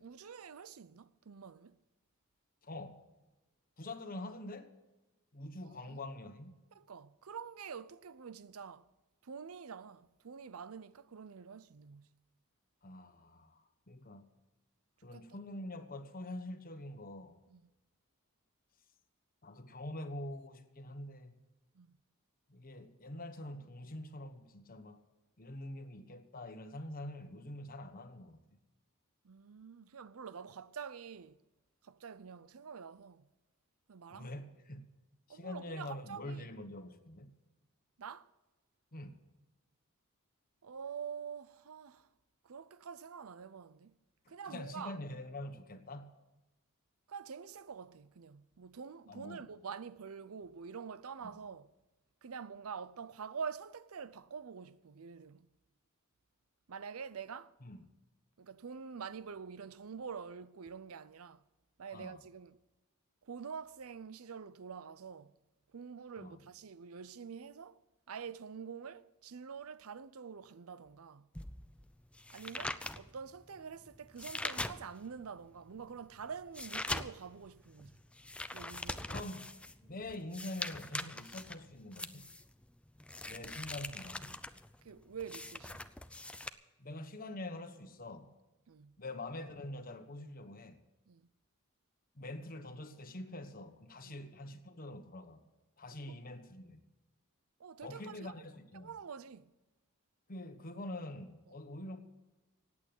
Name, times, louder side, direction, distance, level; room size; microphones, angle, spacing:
voice 1, 0.0-1.8 5.6-6.0 6.7-8.9 9.2-12.2 15.1-15.4 17.5-17.7 21.7-22.0 29.2-31.4 31.8-33.3 33.9-34.4 35.3-36.5 38.0-38.3 40.6-42.1 42.4-43.9 44.3-45.0 47.1-51.7 52.2-55.5 56.7-57.6 58.4-61.4 61.8-62.6 63.2-65.3 65.7-67.8 68.1-71.3 72.3-77.9 78.5-79.1 84.8-85.8 88.7-89.0 91.1-91.3 94.0-94.2 97.6-98.5 98.7-99.5 101.5-101.6, right 6 dB, 75° right, 0.6 m, -47 dB
voice 2, 2.6-3.0 3.8-4.7 5.3-6.5 12.8-14.2 15.0-17.4 19.4-21.3 22.5-25.0 25.4-28.4 34.1-34.9 35.3-37.4 38.9-39.2 44.5-46.2 49.1-49.4 57.6-57.8 61.9-62.2 66.2-66.4 79.1-79.5 79.8-82.3 83.3-84.4 86.8-88.3 89.0-90.8 92.1-95.4 95.8-96.8 97.8-98.9 100.3-102.0, left 1 dB, 40° left, 1.3 m, -45 dB
sound 1, 71.3-75.2 75.6-86.5, left 2 dB, 5° left, 0.5 m, -43 dB
17.5 x 8.7 x 7.9 m
head